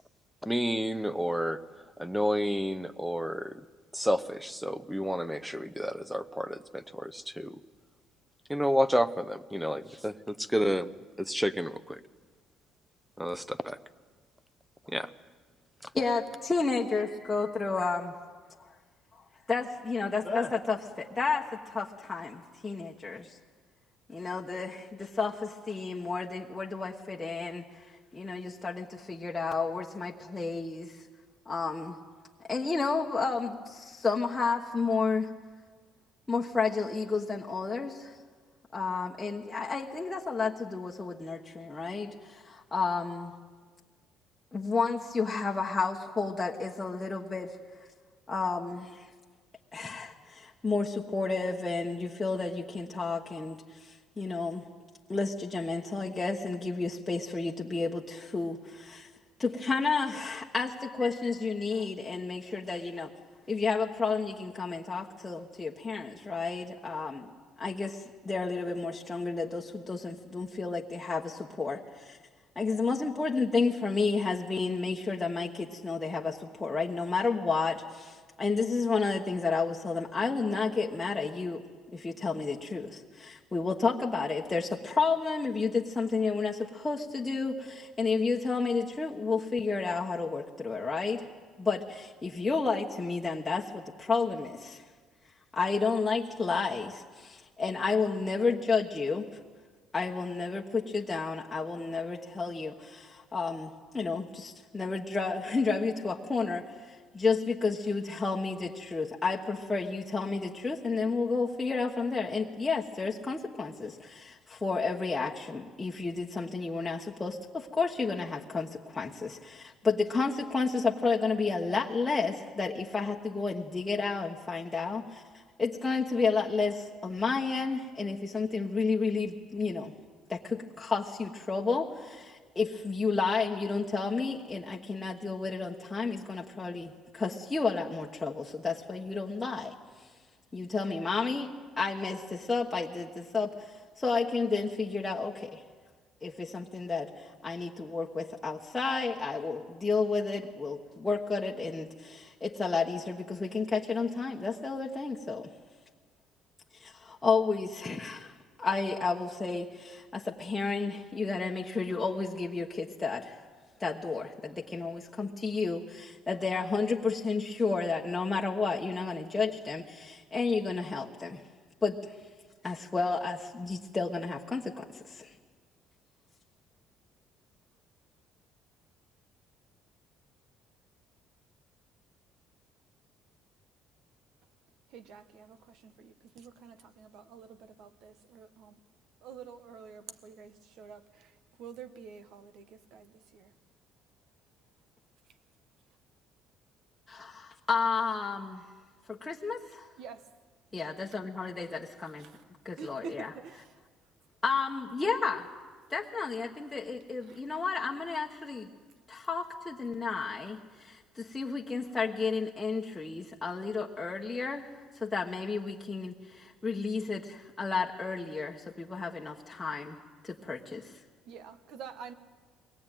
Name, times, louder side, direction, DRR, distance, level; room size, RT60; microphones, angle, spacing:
voice 1, 0.4-1.6 2.0-3.6 3.9-7.6 8.5-10.9 11.2-12.0 13.2-13.8 14.9-15.1 15.8-15.9, equal, ahead, 15 dB, 0.7 m, -30 dB
voice 2, 15.9-18.1 19.5-23.4 24.1-31.1 31.5-32.0 32.5-35.3 36.3-38.1 38.7-43.3 44.5-47.6 48.3-49.1 49.7-54.6 55.1-59.1 59.4-63.1 63.5-67.3 67.6-72.2 72.5-81.6 81.9-91.2 91.6-94.8 95.5-99.3 99.9-125.2 125.6-129.9 130.3-139.7 140.5-141.5 141.8-145.6 146.2-155.5 156.8-163.4 163.8-171.4 171.8-172.0 172.6-175.3 197.1-198.6 199.1-199.9 200.7-202.3 202.6-203.3 204.4-205.5 205.9-208.7 209.1-214.7 215.0-220.0 220.2-220.8, left 4 dB, 15° left, -2 dB, 1.2 m, -31 dB
voice 3, 184.9-188.8 189.2-193.5 200.0-200.3 202.2-202.4 202.8-203.8 207.2-207.4 221.2-222.1, right 6 dB, 70° right, 11 dB, 1.3 m, -48 dB
22.5 x 18.5 x 9.1 m, 1.5 s
cardioid pair, 120°, 0 cm